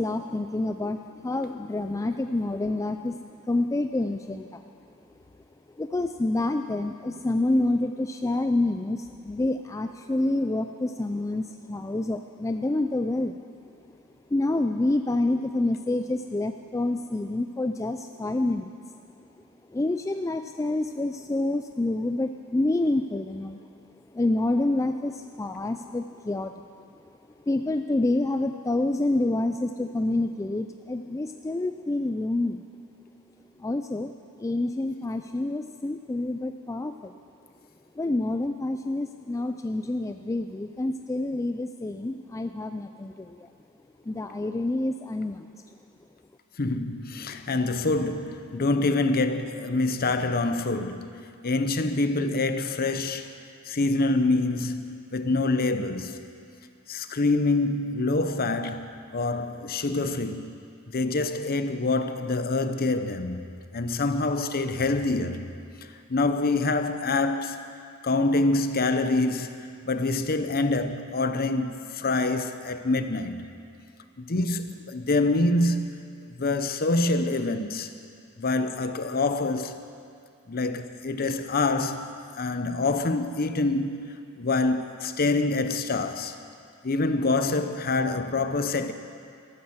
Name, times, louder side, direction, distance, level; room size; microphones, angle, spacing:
voice 1, 0.0-3.2 3.5-4.6 5.8-13.4 14.3-18.7 19.7-23.6 24.1-26.5 27.5-32.6 33.6-34.1 34.4-37.1 38.0-43.5 44.1-45.5, left 2 dB, 15° left, 0.3 m, -27 dB
voice 2, 46.6-53.3 53.7-56.2 56.9-60.5 60.9-63.4 63.7-65.5 66.1-67.6 68.0-73.5 74.3-75.9 76.4-77.9 78.4-79.8 80.5-86.4 86.8-88.9, left 2 dB, 45° left, 0.8 m, -26 dB
14.0 x 12.5 x 7.3 m
head